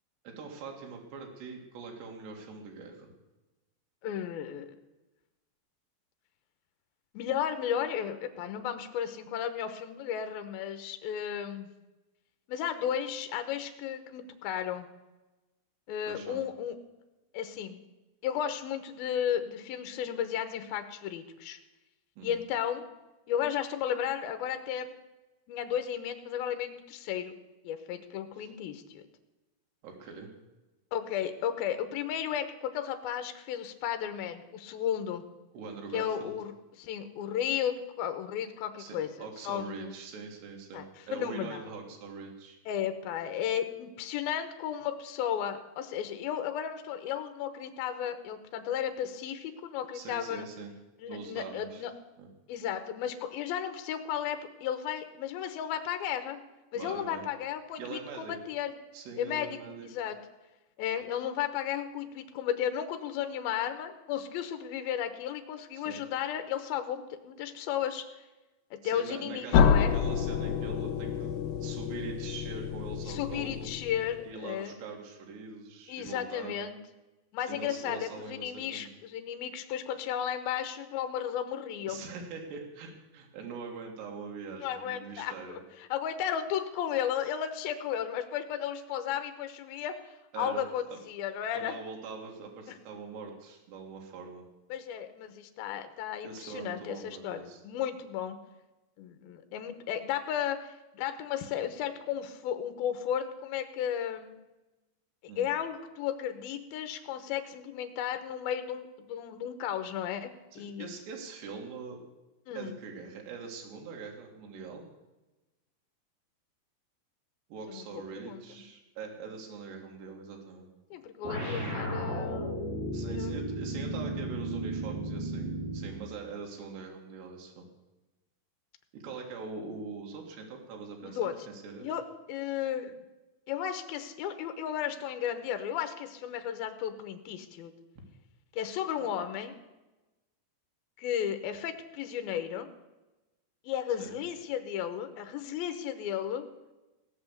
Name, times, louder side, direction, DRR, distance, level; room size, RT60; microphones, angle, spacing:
voice 1, 0.3-3.1 16.1-16.4 22.2-22.4 28.4-28.5 29.8-30.3 35.5-36.3 38.8-42.6 49.9-50.7 51.1-51.9 52.2-52.3 56.7-57.2 57.8-58.4 58.9-59.9 65.7-66.0 68.8-73.7 74.3-76.6 77.5-78.9 81.9-85.6 90.3-90.6 91.6-94.4 96.2-97.6 105.3-105.5 110.5-112.0 112.5-114.8 117.5-120.7 122.9-127.7 128.9-131.9 144.0-144.2, right 5 dB, 75° right, 1 dB, 3.9 m, -43 dB
voice 2, 4.0-4.7 7.1-11.7 12.5-14.9 15.9-16.8 17.3-17.8 18.2-21.6 22.2-22.9 23.3-24.9 25.5-27.3 27.6-29.0 30.9-35.2 35.9-36.5 36.8-39.9 40.7-41.6 42.7-50.5 51.0-51.9 52.5-56.4 56.7-58.8 59.2-60.2 60.8-68.0 68.7-69.9 73.1-74.7 75.9-76.8 77.3-82.0 84.6-85.6 85.9-91.7 92.7-92.8 94.7-98.4 99.0-104.4 105.4-110.9 112.5-112.8 117.7-118.6 120.9-122.7 123.1-123.4 131.0-131.3 131.8-132.0 132.3-132.9 133.5-137.7 138.5-139.6 141.0-142.7 143.6-146.5, left 9 dB, 75° left, 8 dB, 2.5 m, -34 dB
sound 1, 69.5-74.3, left 7 dB, 90° left, 2.0 m, -28 dB
sound 2, 121.2-126.0, right 1 dB, 45° right, 5.6 m, -34 dB
17.0 x 6.1 x 8.1 m, 1.1 s
omnidirectional pair, 5.1 m